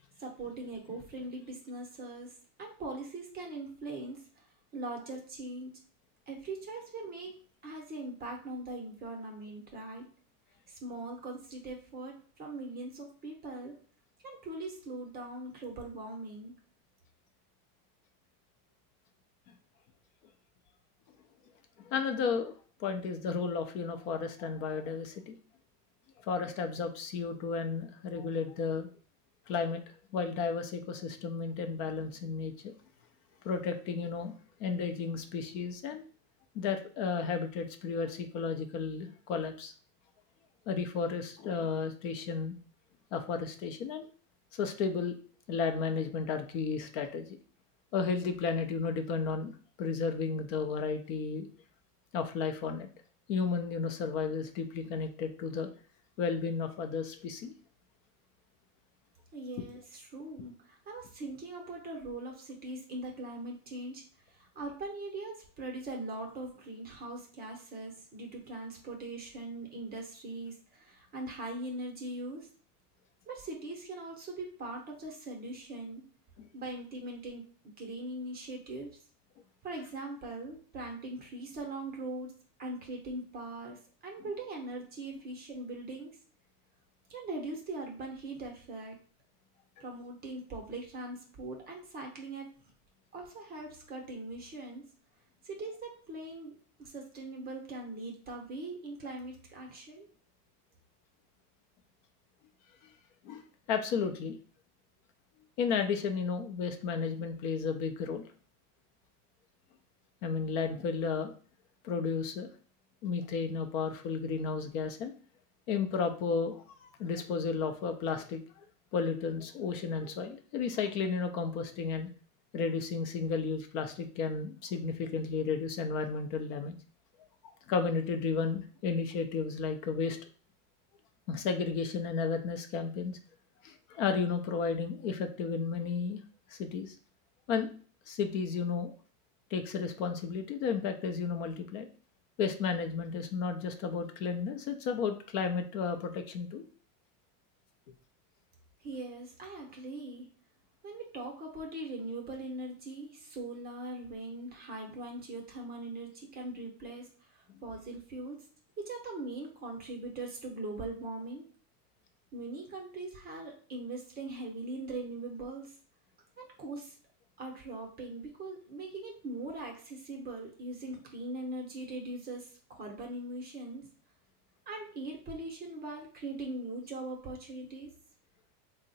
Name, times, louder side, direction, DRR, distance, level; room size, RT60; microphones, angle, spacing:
voice 1, 0.2-4.5 4.7-5.7 6.3-10.1 10.7-13.7 14.2-16.5 59.3-64.0 64.3-72.5 73.3-76.0 76.5-77.5 77.8-79.0 79.6-82.3 82.6-86.2 87.1-89.0 89.8-92.5 93.1-94.8 95.4-100.1 148.8-150.3 150.8-158.5 158.8-161.5 162.3-165.7 166.4-166.9 167.4-173.9 174.7-177.9, right 2 dB, 20° right, 1 dB, 0.6 m, -41 dB
voice 2, 21.8-22.5 22.8-25.4 26.3-28.9 29.5-29.8 30.1-32.7 33.4-36.0 36.5-39.7 40.7-42.6 43.1-44.1 44.5-45.2 45.5-47.4 47.9-51.5 52.1-52.9 53.3-55.7 56.2-57.5 76.4-76.5 102.8-102.9 103.2-103.4 103.7-104.4 105.6-108.3 110.2-111.3 111.8-112.5 113.0-115.1 115.7-118.4 118.9-122.1 122.5-126.8 127.4-130.2 131.3-133.2 133.6-136.2 136.5-137.0 137.5-137.7 138.1-138.9 139.5-141.9 142.4-146.6, left 5 dB, 55° left, 6 dB, 0.5 m, -33 dB
3.5 x 2.1 x 3.9 m, 0.42 s
supercardioid pair, 145°, 47 cm